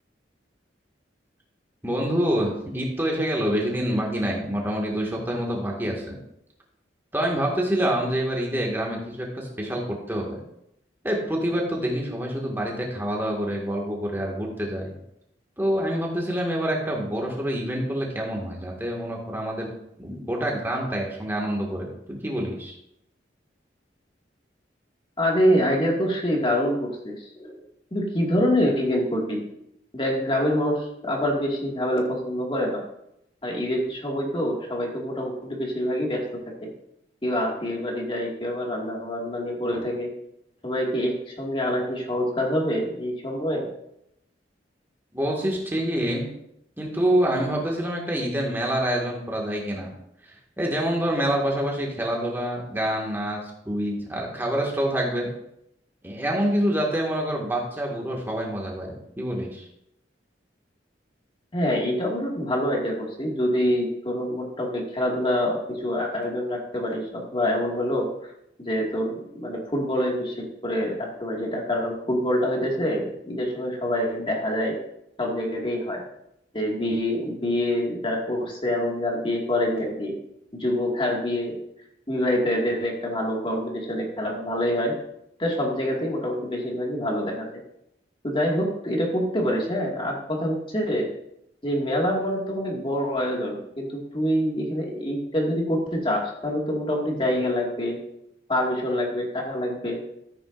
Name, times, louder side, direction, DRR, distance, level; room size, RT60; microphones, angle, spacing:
voice 1, 1.8-6.2 7.1-10.4 11.0-15.0 15.6-19.7 20.0-22.8 45.1-46.3 46.8-49.9 50.6-55.3 56.0-59.6, equal, 10° right, -1 dB, 2.0 m, -26 dB
voice 2, 25.2-27.6 27.9-29.5 29.9-32.9 33.4-36.3 36.6-36.7 37.2-40.1 40.6-43.7 61.5-68.3 68.6-74.8 75.2-76.0 76.5-80.1 80.5-81.6 82.1-84.9 85.4-87.5 88.2-91.1 91.6-98.0 98.5-100.0, equal, 30° left, -1 dB, 2.0 m, -26 dB
14.0 x 8.8 x 2.6 m, 0.80 s
head